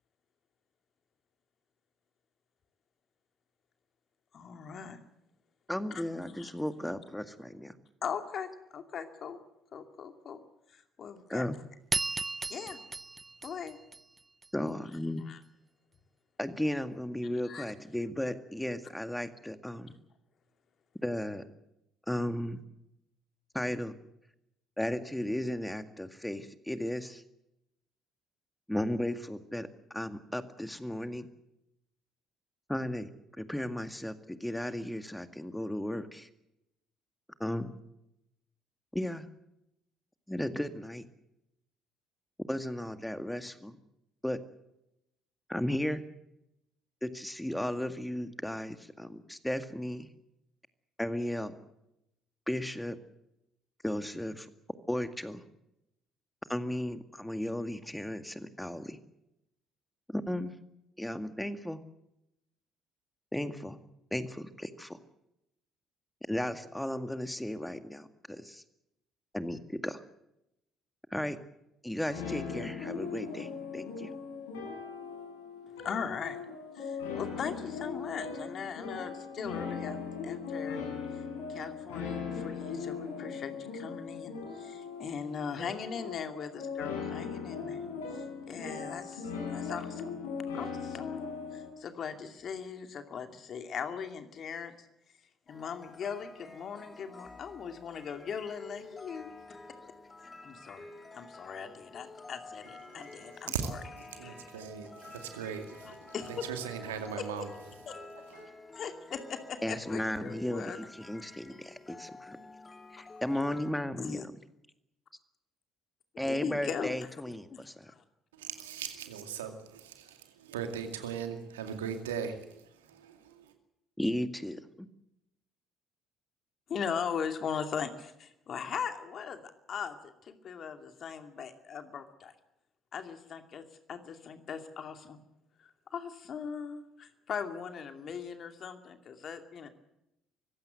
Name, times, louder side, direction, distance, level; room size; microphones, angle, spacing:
voice 1, 4.3-5.0 5.9-6.0 6.3-6.5 8.0-9.4 9.7-10.4 10.7-11.5 12.5-12.9 13.4-13.8 15.3-15.4 17.4-17.7 75.8-76.4 76.7-80.0 80.2-81.0 81.5-90.2 90.5-94.7 95.5-99.3 100.4-100.8 101.1-103.8 104.1-104.5 106.1-106.5 107.2-107.5 107.9-108.0 108.8-110.8 114.0-114.3 116.2-117.2 117.5-118.0 126.7-132.3 132.9-135.2 135.6-139.7, left 7 dB, 50° left, 2.5 m, -39 dB
voice 2, 5.7-7.7 11.3-11.6 14.5-15.2 16.4-19.9 21.0-21.4 22.1-22.6 23.5-23.9 24.8-27.2 28.7-29.7 29.9-31.3 32.7-33.1 33.4-36.3 37.4-37.7 38.9-39.3 40.3-41.0 42.5-43.8 44.2-44.4 45.5-46.0 47.0-50.1 51.0-51.5 52.5-53.0 53.8-54.5 54.9-55.4 56.5-59.0 60.1-60.5 61.0-61.8 63.3-63.8 64.1-65.0 66.3-68.6 69.3-70.0 71.1-71.4 71.8-74.1 109.6-112.4 113.0-114.3 116.2-117.9 124.0-124.9, left 1 dB, 5° left, 2.0 m, -35 dB
sound 1, 11.9-14.5, right 3 dB, 20° right, 0.7 m, -35 dB
sound 2, 72.1-91.7, left 5 dB, 80° left, 7.9 m, -39 dB
sound 3, 95.5-113.7, left 3 dB, 25° left, 2.8 m, -50 dB
voice 3, 102.9-107.5 108.0-108.5 118.4-123.5, right 7 dB, 80° right, 2.3 m, -39 dB
24.5 x 16.0 x 7.9 m
hypercardioid pair, 55°, 0 cm